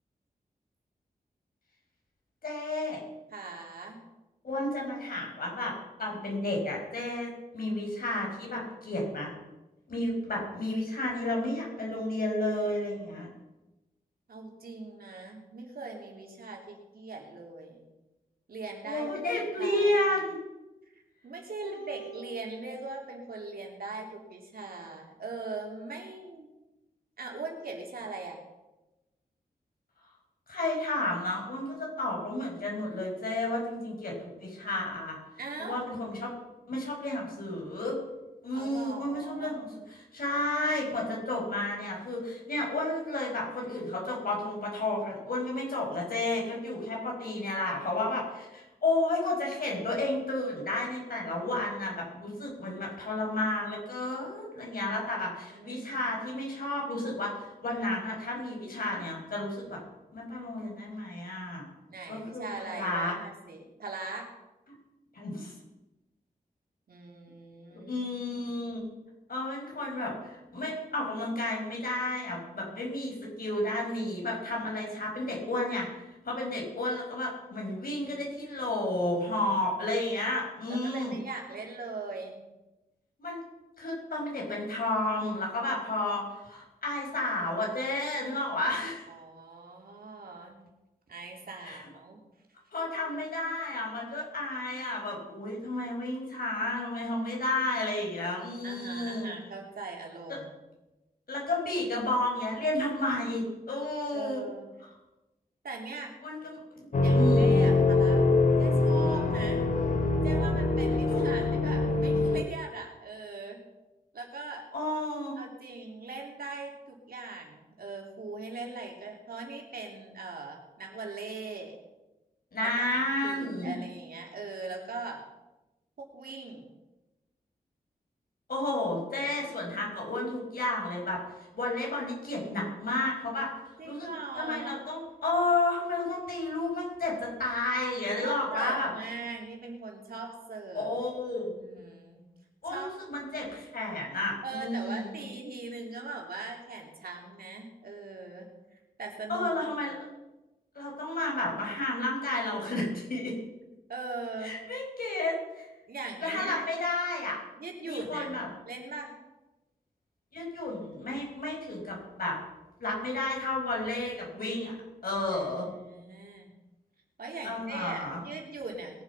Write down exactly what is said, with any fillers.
เจ๊ค่ะอ้วนจะมาถามว่าแบบตอนเป็นเด็กอ่ะเจ๊มีวิชาที่แบบเกลียดไหมมีแบบมีวิชานี้เราไม่อยากไปโรงเรียนเลยอะไรอย่างเงี้ยเอาจริงนะไม่เคยมีวิชาที่เกลียดเลยเรียนได้โอ้ยทุกวิชาเด็กเรียนไม่ใช่อืเด็กเรียนเรียกว่าเป็นคนเรียนได้ทุกวิชาเออไม่อ่ะอ้วนเกลียดวิชาอะไรอ่ะใครถามนะอ้วนก็จะตอบว่าเหมือนกันหมดเลยเจ้ว่าจริงๆเกลียดทุกวิชาอ้าวเพราะว่าเป็นคนไม่ชอบไม่ชอบเรียนหนังสืออืมเอาเหรออ้วนไม่ชอบเรียนหนังสือใช่กว่าจะจบมาเนี่ยคือเนี่ยอ้วนเลยแบบคนอื่นเขาจบปอโทปอโทกันอ้วนก็ไม่จบนะเจ้ก็อยู่แค่ปอตรีเนี่ยแหละเพราะว่าแบบโอ้ยกว่าจะเห็นตัวเองตื่นได้ในแต่ละวันน่ะแบบรู้สึกมันแบบทรมานเหลือเกินอะไรเงี้ยแล้วแต่แบบวิชาที่ไม่ชอบรู้สึกว่าวันนั้นอะถ้ามีวิชาเนี่ยจะรู้สึกแบบ ไม่ไปโรงเรียนได้ไหมอ่ะไหนก็คือวิชาอะไรพละว่ามาสิพละพันอือืมมเออเป็นคนแบบไม่ออกกำลังกายไม่ได้อ่ะแบบไม่มีสกิลด้านนี้แบบทำอะไรช้าเป็นเด็กอ้วนเนี่ยพอเป็นเด็กอ้วนแล้วก็แบบเหมือนวิ่งก็ได้ที่โหลหอบอะไรอย่างเงี้ยอืแล้วก็เลม ยไม่อยากเล่นเลยมันคือตอนเป็นเด็กเป็นทอมแล้วก็แบบพออายสาวอ่ะเจ๊นึกออกวะ อ๋อไอสาวพอทำไม่ได้อ่ะมันก็อายอ่ะแบบอุ้ยทำไมวิ่งช้าทำไมทำไม่ได้อะไรอย่างเงี้ยอือ่าฮะอ่าฮะมเข้าใจอารมณ์แล้วก็บีบกระบองเงี้ยเรียนทำไมอืเมออแต่เนี่ย มันก็อย่างอืเจ้อะพละมเจ้ชอบนะเจ้ว่ามันเป็นวิชาที่แบบไม่เครียดอะเออแล้วก็โอ้เอาจริงเล่นได้ทุกอย่างเออครูให้เล่นอะไรก็เพราะนี่เป็นเอ่อนักวอลเลย์ปนระจำปีนอะไรอย่างเงี้ยเออแล้วก็พวกวิ่งโอ้โหเจ้ส่วนทางกับอ้วนทุกอย่างเลยแบบวอลเลย์บอลนี่เกลียดหนักมากเพราะแบบรู้สึกจริงเหรอทำไมเราต้องเออทำไมเราต้องตีลูกมันเจ็บจะตายอย่างเงี้ยนึกออกชอบเสิว่าแบบ ร์ฟมากนี่เป็นคนชอบเสิร์โอฟ ้อืมชอบอ้วนรู้สึกมันเจ็บแขนอ่ะเอออืแต่ว่ามตีทีนึงก็แบบว่าแขนช้ำนะเออแต่สเออนุก แล้วทำไมเราต้องมาแบบมาห้ามร่างกายเราขนาดนี้ เออ ไม่เก็ตอย่างแล้วถ้าไอเนี้ยรับไม่ได้อ่ะยืดหมียุ่นน่ะคนแบบเล่นป่ะยืดหยุ่นไม่ไม่ถึงกับแบบรับไม่ได้เท่าวอลเลย์กับวิ่งอ่ะเอออ่าเพราะอย่างอ่าฮเจ๊อะะยืดหยุ่นน่ะ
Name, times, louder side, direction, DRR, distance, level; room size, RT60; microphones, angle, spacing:
voice 1, 2.4-3.0 4.4-5.7 6.0-9.3 9.9-13.3 18.8-20.4 21.6-22.2 30.5-35.2 35.6-36.3 36.7-38.0 38.4-59.8 60.1-61.7 62.1-63.1 65.1-65.5 67.9-68.8 69.3-75.9 76.2-81.1 83.2-83.4 83.8-89.0 91.6-91.9 92.7-99.3 101.3-104.4 106.2-107.7 111.1-111.2 114.7-115.4 122.5-123.7 128.5-131.2 131.5-133.5 133.8-134.1 134.3-138.9 140.8-141.5 142.6-145.0 149.3-149.9 150.7-153.4 154.4-155.7 156.2-157.4 157.8-158.5 160.3-162.4 162.8-164.7 165.0-165.7 167.4-168.2, left 2 dB, 70° left, -1 dB, 5.0 m, -32 dB
voice 2, 3.3-4.0 14.3-17.8 18.5-19.1 19.3-20.1 20.9-26.5 27.2-28.4 35.4-35.8 38.5-39.6 54.9-55.2 55.5-56.0 61.9-64.3 66.9-68.6 80.7-82.4 89.1-90.6 91.1-92.2 98.6-100.6 104.1-104.7 105.6-106.1 107.0-108.2 108.6-109.6 110.2-113.6 114.1-114.6 115.4-121.8 122.9-123.0 123.2-125.2 126.0-126.7 133.8-134.8 138.2-140.9 141.3-142.2 142.7-142.9 144.4-148.5 149.0-149.6 153.9-154.5 155.9-156.7 157.6-158.3 158.6-159.1 165.3-166.5 167.2-169.0, right 3 dB, 80° right, 0 dB, 3.2 m, -40 dB
sound 1, 106.9-112.4, left 2 dB, 55° left, 1.2 m, -24 dB
21.5 x 8.0 x 5.7 m, 1.0 s
wide cardioid pair, 110°, 15 cm